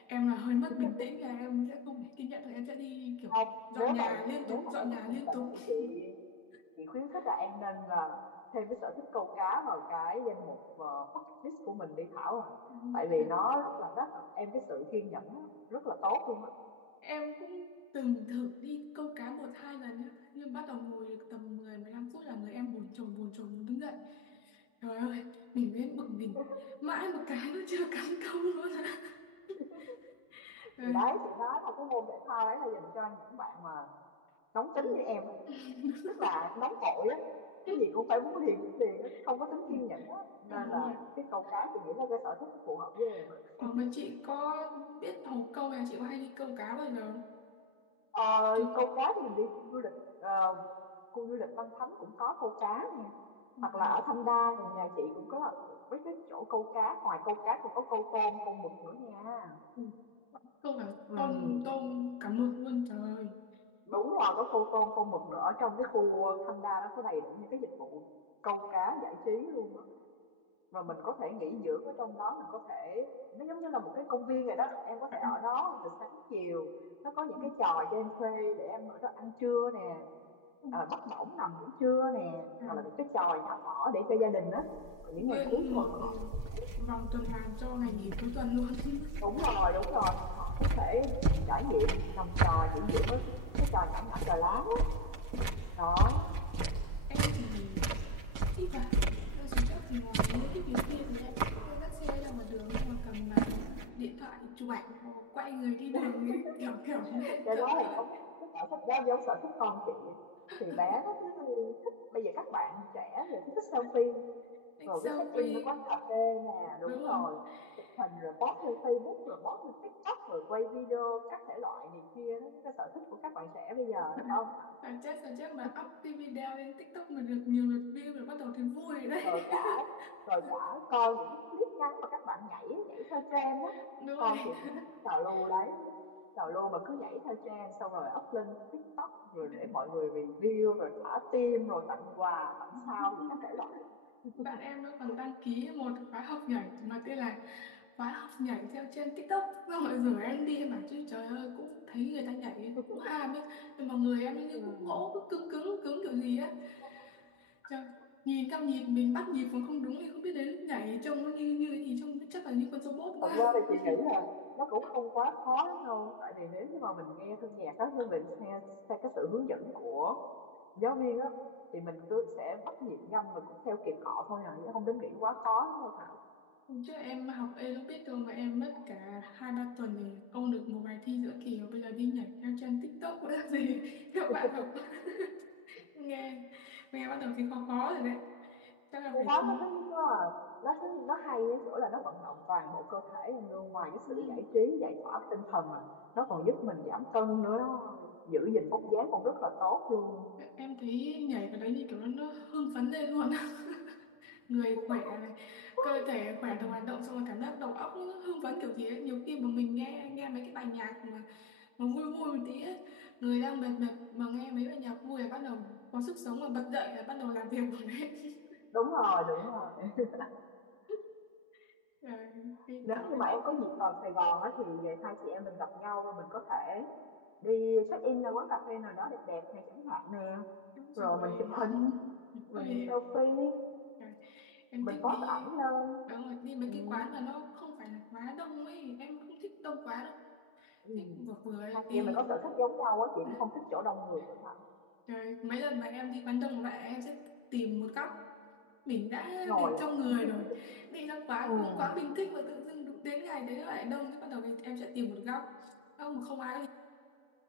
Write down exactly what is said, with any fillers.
Em là hơi mất bình tĩnh, là em sẽ không thể kinh nhận được, em sẽ đi, kiểu, Không, dọn nếu mà nhà liên tục, nếu mà dọn nhà liên tục. chị chị khuyến khích là em nên là thêm cái sở thích câu cá vào cái danh mục ờ, bucket list của mình đi Thảo à. Tại vì nó rất là rất là em cái sự kiên nhẫn á, rất là tốt luôn á. Em cũng từng thử đi câu cá một hai lần nhá, nhưng bắt đầu ngồi được tầm mười mười lăm phút là người em bồn chồn bồn chồn muốn đứng dậy. Trời ơi, mình đến bực mình, mãi một cái nó chưa cắm câu luôn á. Thì đấy chị nói là cái môn thể thao đấy là dành cho những bạn mà nóng tính như em á, tức là nóng vội á, cái gì cũng phải muốn liền muốn liền á, không có tính kiên nhẫn á, nên Đúng rồi. là cái câu cá chị nghĩ là cái sở thích phù hợp với em á. Ờ, mà chị có biết hồ câu hay chị có hay đi câu cá bao giờ không? Ờ, Chứ câu cá thì mình đi du lịch ờ, khu du lịch Văn Thánh cũng có câu cá nha, hoặc là ở Thanh Đa gần nhà chị cũng có mấy cái chỗ câu cá, ngoài câu cá còn có câu tôm câu mực nữa nha. ừ, câu cả Ừ. tôm tôm cả mực luôn, trời ơi. Đúng rồi, có câu tôm câu mực nữa, ở trong cái khu Thanh Đa nó có đầy đủ những cái dịch vụ câu cá giải trí luôn á, và mình có thể nghỉ dưỡng ở trong đó, mình có thể nó giống như là một cái công viên vậy đó, em có thể ở đó từ sáng đến chiều, nó có những cái trò cho em thuê để em ở đó ăn trưa nè, Ừ. à, bắt bổng nằm ngủ trưa nè, hoặc là À, những cái trò nhỏ nhỏ để cho gia đình á, những ngày cuối nguyên một tuần. vòng tuần hoàn cho ngày nghỉ cuối tuần luôn. Đúng rồi, đúng rồi, họ có thể trải nghiệm làm trò chỉ dưỡng với cái trò nhỏ nhỏ trò lá á. Đó. Em thì thi thoảng tôi xuống chỗ thì ngồi với cái việc kia thì em tôi dắt xe ra ngoài đường nhưng mà cầm mà điện thoại chụp ảnh hoặc quay người đi đường ấy, kiểu kiểu Cái kiểu đó là giống cái sở thích đó giống sở thích con chị, thì bé nó cứ thích, bây giờ các bạn trẻ thì thích selfie, thích rồi cái check in ở selfie. quán cà phê nè, đúng Đúng rồi. rồi, chụp hình rồi post lên Facebook rồi post lên TikTok rồi quay video các thể loại này kia đó, cái sở thích của các bạn trẻ bây giờ đó phải không? Và chết và chết mà up cái video lên TikTok mà được nhiều lượt view rồi bắt đầu thấy vui rồi đấy. Rồi cả rồi cả coi những cái clip ngắn mà các bạn nhảy nhảy theo trend á, Đúng rồi. con chị cũng thích trào lưu đấy, trào lưu mà cứ nhảy theo trend xong rồi up lên TikTok rồi để mọi người review rồi thả tim rồi tặng quà tặng sao gì các thể loại. Bạn em nó còn đăng ký một khóa học nhảy mà tên là khóa học nhảy theo trên TikTok, xong rồi rủ em đi, em bảo chứ trời ơi cũng thấy người ta nhảy cũng ham ấy, nhưng mà người em như cũng gỗ, cứ cứng cứng cứng kiểu gì á. Trời, nhìn theo nhịp mình bắt nhịp còn không đúng thì không biết đến nhảy trông nó như như cái gì, trông chắc là như con robot Thật quá. ra thì chị nghĩ là nó cũng không quá khó lắm đâu, tại vì nếu như mà mình nghe thương nhạc đó, nhưng mình theo, theo cái sự hướng dẫn của giáo viên á, thì mình cứ sẽ bắt nhịp nhanh và cũng theo kịp họ thôi à, chứ không đến nghĩ quá khó lắm đâu Thảo. Hôm trước em học aerobic thôi mà em mất cả hai ba tuần để ôn được một bài thi giữa kỳ, và bây giờ đi nhảy theo trên TikTok cũng là gì các bạn học nghe nghe bắt đầu thì khó khó rồi đấy, chắc là Cái phải đó nó nó nó nó hay ở chỗ là nó vận động toàn bộ cơ thể em luôn, ngoài cái sự giải trí giải tỏa tinh thần mà nó còn giúp mình giảm cân nữa đó, giữ gìn vóc dáng cũng rất là tốt luôn. em thấy nhảy cái đấy như kiểu nó, nó hưng phấn lên luôn người khỏe này, cơ thể khỏe được hoạt động, xong rồi cảm giác đầu óc nó hưng phấn kiểu gì ấy. Nhiều khi mà mình nghe nghe mấy cái bài nhạc mà mà vui vui một tí ấy, người đang mệt mệt mà nghe mấy bài nhạc vui là bắt đầu có sức sống, mà bật dậy là bắt đầu làm việc rồi đấy. Đúng rồi, đúng rồi. Rồi, cái Nếu như mà em có dịp vào Sài Gòn á thì về hai chị em mình gặp nhau và mình có thể đi check in ở quán cà phê nào đó đẹp đẹp này chẳng hạn nè, rồi mình chụp hình, mình Rồi, selfie, em mình thích post đi ảnh lên. đúng rồi, đi mấy cái Ừ. quán mà nó không phải là quá đông ấy, em không thích đông quá đâu, Ừ. thích vừa vừa ấy, Hai chị em mình có đi. sở thích giống nhau á, chị cũng không thích chỗ đông người của Thảo. Rồi mấy lần mà em đi quán đông vậy em sẽ tìm một góc mình đã bị Ngồi. trong người rồi, đi ra quán Ừ. cũng quá mình thích mà tự dưng đến ngày đấy lại đông, thì bắt đầu em sẽ tìm một góc góc mà không ai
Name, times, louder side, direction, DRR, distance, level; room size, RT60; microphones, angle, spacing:
voice 1, 0.0-3.4 3.7-5.9 6.5-6.6 12.7-13.3 17.0-24.2 24.5-26.4 26.8-29.2 29.5-29.9 30.3-31.1 34.8-35.0 35.5-36.3 37.7-37.8 39.6-39.8 40.5-41.0 43.6-47.3 48.6-48.7 53.6-54.0 59.8-60.0 60.6-63.4 70.9-71.0 75.2-75.4 77.4-77.5 80.6-80.8 82.6-82.9 85.2-86.3 86.8-89.2 95.3-95.6 97.1-97.9 98.6-99.0 99.3-103.6 104.0-108.0 110.5-111.0 113.8-113.9 114.8-115.7 116.9-117.3 117.8-117.9 124.2-124.4 124.8-130.1 130.4-130.5 133.0-133.1 134.0-134.8 139.5-139.7 142.7-143.9 144.3-158.0 158.3-164.1 176.7-185.4 185.7-189.7 194.1-194.4 200.4-218.6 220.9-221.1 222.0-223.3 230.8-232.9 234.0-235.5 236.1-240.2 240.6-242.4 243.2-243.4 245.1-247.2 247.5-248.2 248.9-255.5 256.0-256.7, left 6 dB, 55° left, 5 dB, 1.5 m, -38 dB
voice 2, 3.3-4.2 4.5-6.2 6.8-8.2 8.5-12.5 12.9-16.5 26.4-26.6 29.6-30.0 30.6-33.9 34.5-35.3 36.2-37.2 37.7-40.9 41.3-43.4 48.1-49.9 50.2-50.6 51.1-53.1 53.6-59.6 61.1-61.6 63.9-68.0 68.4-69.8 70.7-73.1 73.3-76.7 77.0-80.1 80.7-84.7 85.1-86.1 86.5-86.7 87.8-88.2 89.2-91.2 91.5-93.2 93.7-94.8 95.8-96.3 105.9-106.6 107.1-108.2 108.5-110.2 110.6-111.7 112.1-113.4 113.7-114.2 114.9-117.4 118.0-119.7 120.0-122.9 123.2-124.7 129.2-129.8 130.3-133.7 134.2-134.6 135.0-135.9 136.4-143.7 145.0-145.2 152.8-153.1 154.5-155.0 163.2-164.3 164.6-168.6 168.9-170.2 170.8-171.3 171.7-176.2 184.4-184.7 185.0-185.2 189.1-190.3 190.6-195.8 196.2-200.3 205.8-206.0 206.5-206.8 218.7-220.3 222.8-226.9 227.4-230.4 231.0-232.0 232.5-233.6 234.8-236.0 236.6-237.1 240.8-241.2 241.7-244.6 249.5-249.9 250.2-250.3 251.4-251.9, left 3 dB, 75° left, 4 dB, 2.1 m, -34 dB
sound 1, 84.6-103.9, right 2 dB, 85° right, 2.3 m, -34 dB
27.5 x 21.5 x 9.5 m, 2.4 s
omnidirectional pair, 2.2 m